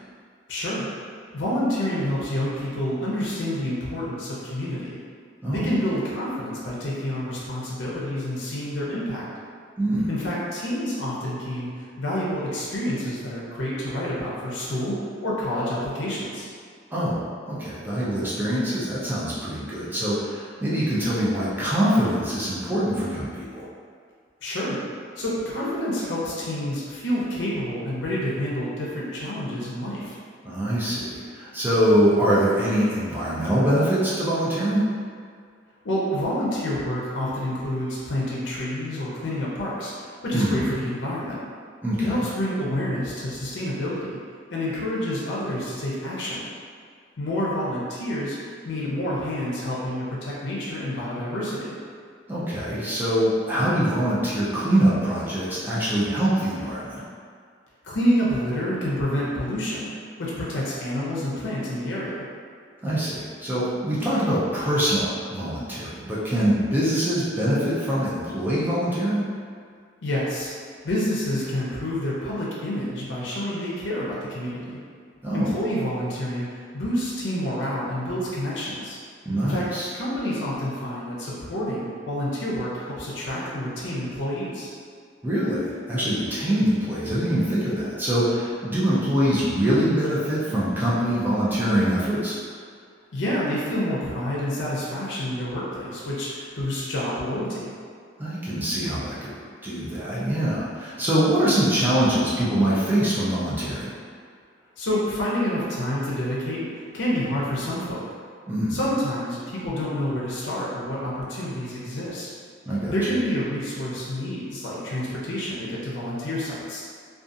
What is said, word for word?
Sure. Volunteering helps young people understand the importance of community. They can Oh. build confidence by taking on responsibilities and seeing their impact. In Hmm. fact, teens often gain valuable experiences that are great to write about for school or college applications. Oh, okay. Valuable experiences. That sounds pretty good. So maybe you can tell me why confidence is important for young people. Sure. So, confidence helps teens feel capable and ready to handle different challenges in life. I see. So are there any environmental benefits to volunteering? Well, volunteer work often includes planting trees or cleaning up parks, which is great for the environment. It Okay. helps bring awareness to sustainability and encourages others to take action. More volunteers mean more hands helping to protect nature and biodiversity. Okay. So how do volunteer cleanup projects actually help the environment? Cleaning up litter can prevent pollution, which protects animals and plants in the area. I see. So we've talked about personal volunteering, but can businesses benefit from employee volunteering? Yes, businesses can improve their public image by showing they care about the community. Oh, Employee volunteering boosts team morale and builds connections. In fact, nice. companies often find that supporting volunteer work helps attract and retain employees. Really? Actually retain employees. I didn't even think of that. So do employees really benefit from company volunteering efforts? Yeah, they feel more pride and satisfaction in their workplace, which boosts job loyalty. I can see how I could do that. Yeah. So what are some challenges people might face when volunteering? So, finding enough time to dedicate can be hard for some folk. Hmm, Sometimes people don't know where to start or what opportunities exist. I There got can you. be a resource needs like transportation to get to volunteer sites.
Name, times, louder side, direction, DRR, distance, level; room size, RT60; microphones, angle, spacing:
voice 1, 0.5-0.9 1.3-5.0 5.5-9.3 10.1-16.5 24.4-24.8 25.2-30.2 35.8-41.4 42.0-44.2 44.5-46.4 47.2-48.4 48.6-51.7 57.8-59.9 60.2-62.2 70.0-70.5 70.8-74.8 75.3-79.0 79.4-79.7 79.9-84.7 93.1-97.7 104.8-108.0 108.7-112.3 112.9-116.8, left 1 dB, 70° left, -6 dB, 0.6 m, -28 dB
voice 2, 9.8-10.1 16.9-23.7 30.4-34.9 40.3-40.7 41.8-42.1 52.3-57.0 62.8-69.2 75.2-75.5 79.3-79.9 85.2-92.4 98.2-99.3 99.6-103.9 108.5-108.8 112.7-112.9, equal, 10° right, -9 dB, 0.5 m, -24 dB
2.5 x 2.3 x 2.6 m, 2.1 s
head